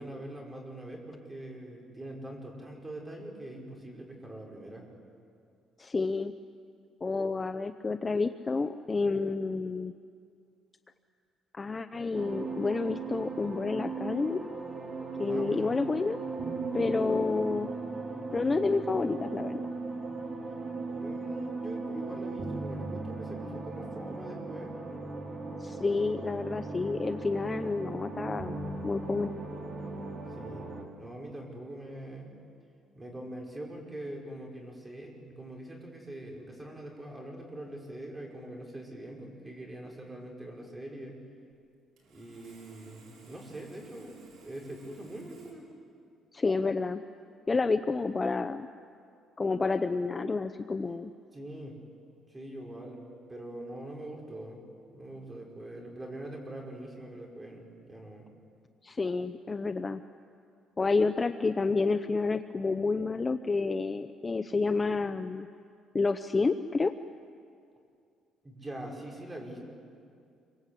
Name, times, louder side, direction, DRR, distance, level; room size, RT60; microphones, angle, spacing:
voice 1, 0.0-4.8 15.2-15.7 20.8-24.7 30.4-32.3 33.0-41.2 42.1-45.7 51.3-51.8 52.3-53.0 53.3-54.6 54.9-58.3 68.4-69.6, right 1 dB, 15° right, -1 dB, 5.3 m, -43 dB
voice 2, 5.8-6.3 7.0-9.9 11.5-14.4 15.2-16.2 16.7-17.7 18.3-19.6 25.6-28.6 28.8-29.3 46.3-47.0 47.5-48.7 49.4-51.1 58.8-60.0 60.8-65.5 65.9-66.9, left 4 dB, 20° left, 9 dB, 0.6 m, -29 dB
sound 1, 12.1-30.8, right 3 dB, 30° right, 3.0 m, -37 dB
Sawing, 42.0-45.5, right 2 dB, 70° right, 7.3 m, -56 dB
27.5 x 24.5 x 8.4 m, 2.4 s
cardioid pair, 140°, 0 cm